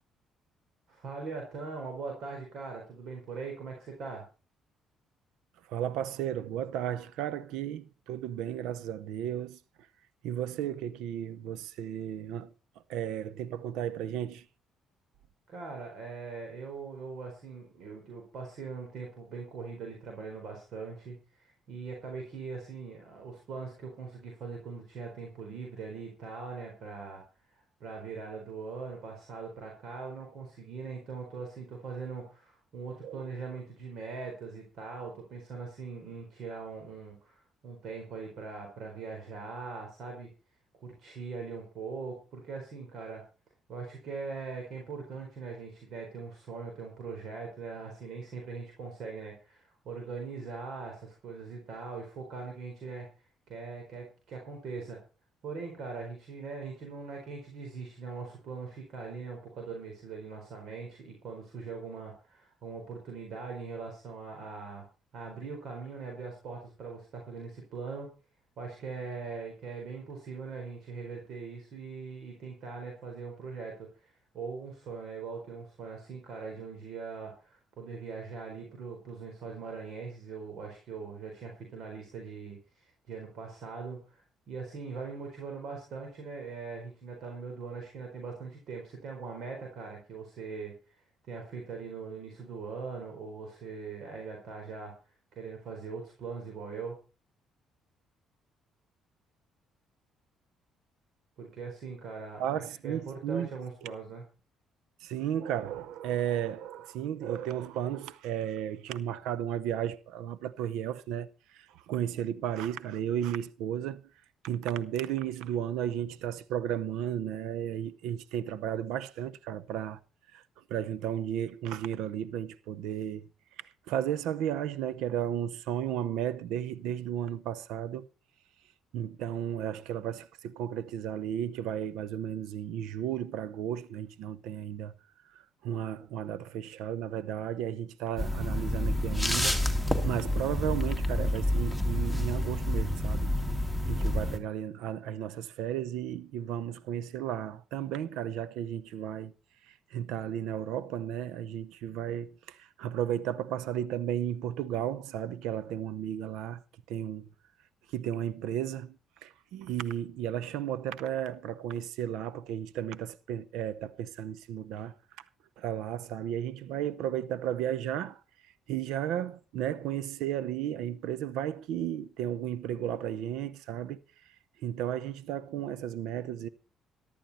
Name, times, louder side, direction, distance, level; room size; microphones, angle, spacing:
voice 1, 0.9-4.2 15.5-27.2 27.5-40.3 40.8-43.2 43.7-53.1 53.5-55.0 55.4-64.8 65.1-68.1 68.6-90.7 91.3-94.9 95.3-97.0 101.4-104.2, right 4 dB, 70° right, 4.4 m, -41 dB
voice 2, 5.7-9.6 10.2-12.5 12.9-14.4 33.0-33.3 102.4-103.5 103.8-103.9 105.0-114.0 114.4-120.0 120.3-123.3 123.6-128.1 128.9-134.9 135.3-139.6 140.0-143.3 143.8-149.3 149.6-156.6 156.9-157.3 157.9-159.0 159.2-165.2 165.6-168.2 168.7-176.5, right 10 dB, 85° right, 0.7 m, -34 dB
sound 1, 138.2-144.4, left 1 dB, 5° right, 2.3 m, -29 dB
14.0 x 12.0 x 4.2 m
cardioid pair, 85°, 0 cm